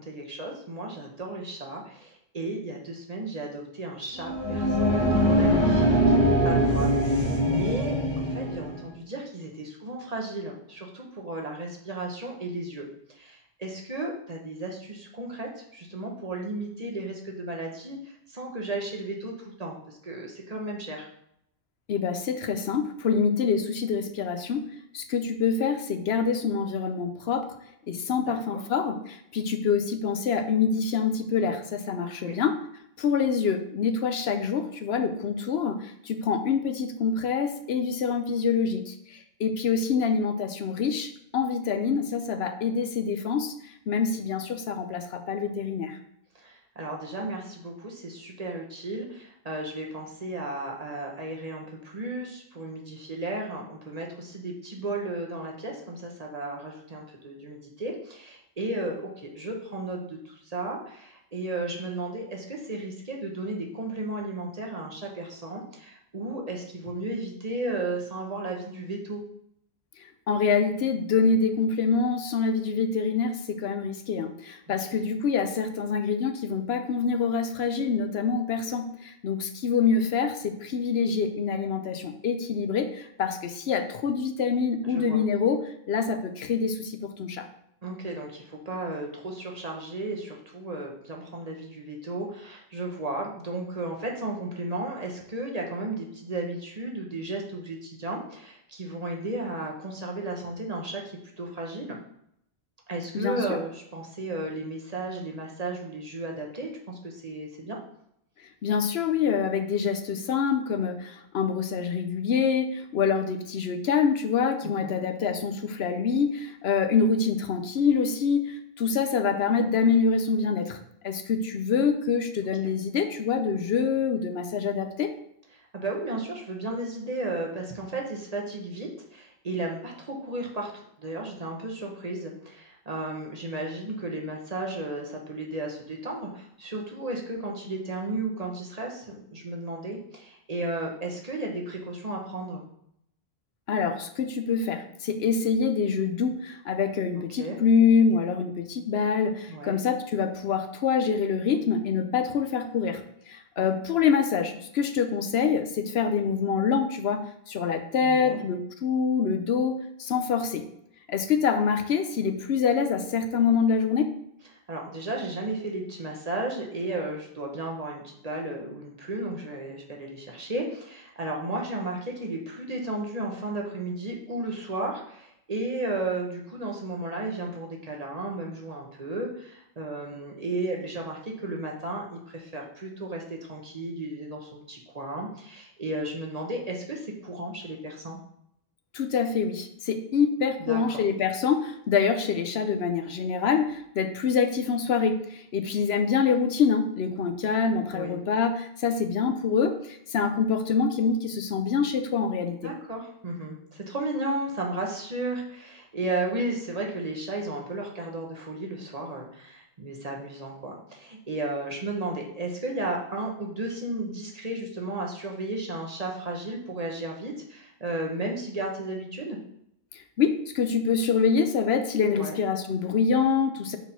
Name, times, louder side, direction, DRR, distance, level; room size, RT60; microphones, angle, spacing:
voice 1, 0.0-8.0 8.3-21.1 28.2-28.6 32.2-32.3 46.3-69.2 74.7-75.0 84.8-85.2 87.8-102.0 102.9-107.8 114.6-115.0 125.5-130.7 131.0-142.6 147.3-147.6 149.5-149.8 153.6-153.7 158.0-158.4 164.7-188.2 190.7-190.8 197.9-198.1 202.6-219.4 222.1-222.4, right 2 dB, 40° right, 0 dB, 1.1 m, -34 dB
sound 1, 4.2-8.8, equal, 25° left, 2.0 m, -22 dB
voice 2, 21.9-24.7 24.9-27.5 27.9-32.6 33.0-43.5 43.9-46.0 70.3-87.5 103.1-103.6 108.6-120.8 121.0-125.1 143.7-153.0 153.3-160.7 161.1-164.1 188.9-202.6 219.9-223.8, left 6 dB, 70° left, 8 dB, 0.9 m, -26 dB
4.6 x 4.3 x 5.6 m, 0.73 s
omnidirectional pair, 1.1 m